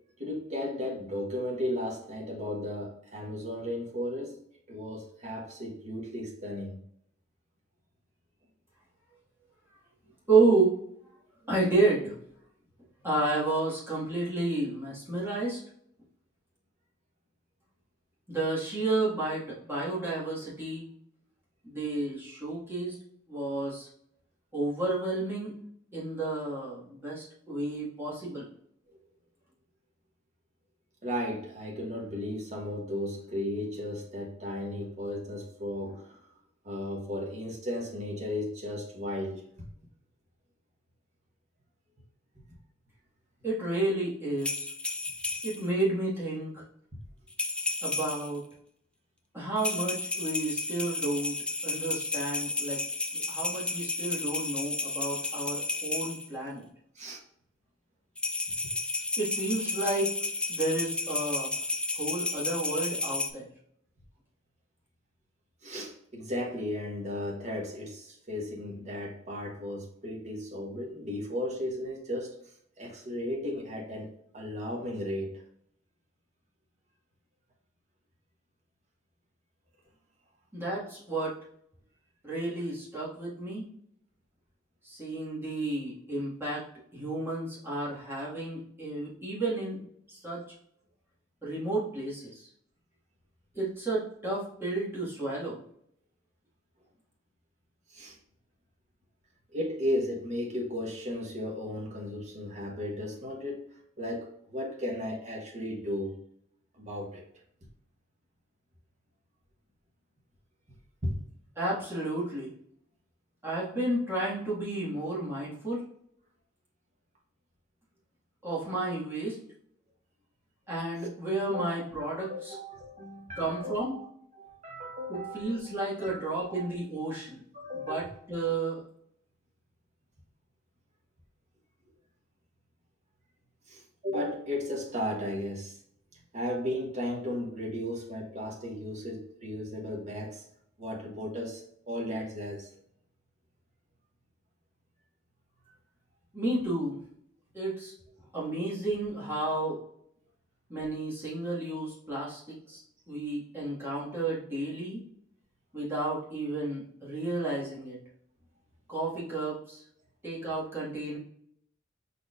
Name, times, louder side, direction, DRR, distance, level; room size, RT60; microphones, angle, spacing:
voice 1, 0.2-4.4 4.7-6.8 31.0-36.2 36.6-39.4 56.9-57.2 58.6-58.7 65.6-72.3 72.8-75.4 97.9-98.2 99.5-103.6 104.0-106.1 106.7-107.2 111.0-111.2 121.4-121.7 122.2-124.0 124.3-126.6 127.0-127.1 127.5-128.1 133.7-135.8 136.3-140.4 140.8-142.7, left 1 dB, 35° right, -1 dB, 1.2 m, -35 dB
voice 2, 10.3-10.8 11.4-12.1 13.0-15.6 18.3-20.8 21.6-23.0 23.3-23.9 24.5-25.5 25.9-28.5 43.4-44.7 45.4-46.6 47.8-48.4 49.3-51.3 51.6-52.8 53.1-56.7 59.2-60.1 60.5-61.5 62.0-63.5 80.5-81.3 82.2-83.7 84.8-86.6 86.9-90.4 91.4-92.5 93.5-95.6 111.6-112.5 113.4-115.8 118.4-119.4 120.7-122.5 123.4-124.0 125.1-127.4 127.7-128.8 146.3-147.0 147.5-147.9 148.3-149.8 150.7-152.4 152.7-152.8 153.1-155.0 155.7-158.0 158.9-159.8 160.2-161.2, right 2 dB, 10° right, -7 dB, 1.8 m, -31 dB
sound 1, 44.4-45.7 47.3-48.4 49.6-56.2 58.2-63.3, left 2 dB, 5° left, 0.4 m, -32 dB
4.8 x 4.2 x 2.5 m, 0.68 s
head